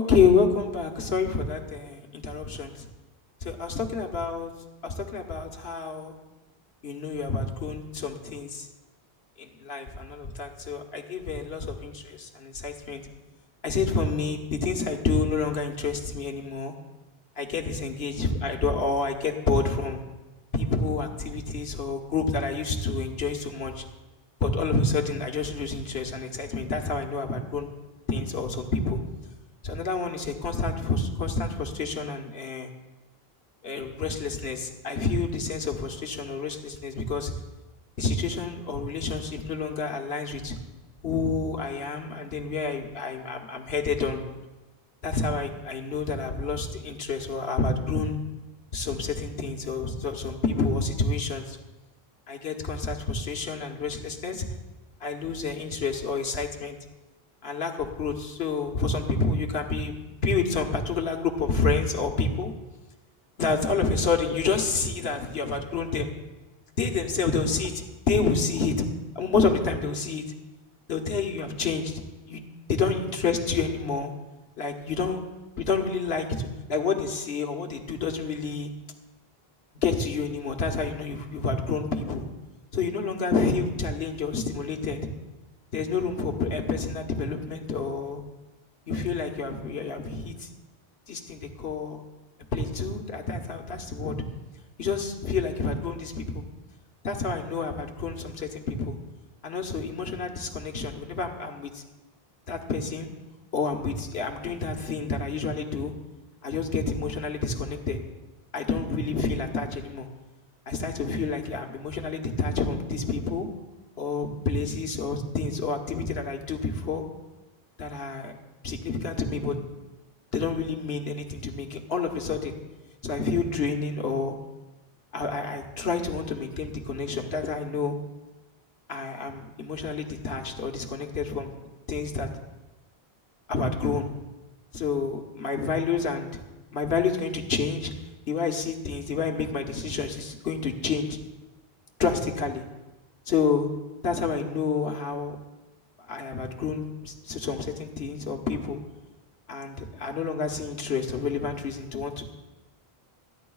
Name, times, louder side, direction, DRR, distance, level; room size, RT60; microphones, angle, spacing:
voice 1, 0.0-2.9 3.4-4.5 4.8-6.1 6.8-8.7 9.4-13.0 13.6-16.7 17.4-20.0 20.5-23.8 24.4-27.7 28.1-29.0 29.6-32.7 33.6-37.3 38.0-40.6 41.0-44.2 45.0-48.2 48.7-51.6 52.3-54.5 55.0-56.8 57.4-62.5 63.4-66.1 66.8-68.9 69.1-70.3 70.9-72.0 72.3-72.4 72.7-74.1 74.6-75.2 75.6-78.7 79.7-82.2 82.7-85.0 85.7-88.2 88.9-90.5 91.1-92.0 92.5-94.1 94.8-96.4 97.0-99.0 99.4-101.8 102.5-103.1 103.5-105.9 106.4-108.0 108.5-110.1 110.7-113.5 114.0-117.0 117.8-118.3 118.6-119.6 120.3-122.6 123.0-124.3 125.1-128.0 128.9-131.6 131.9-132.3 133.5-134.1 134.7-136.3 136.7-137.9 138.3-141.2 142.0-142.6 143.3-143.7 144.0-145.4 146.1-148.8 149.5-152.2, left 4 dB, 75° left, 3 dB, 1.4 m, -28 dB
26.5 x 10.5 x 2.4 m, 1.1 s
omnidirectional pair, 1.1 m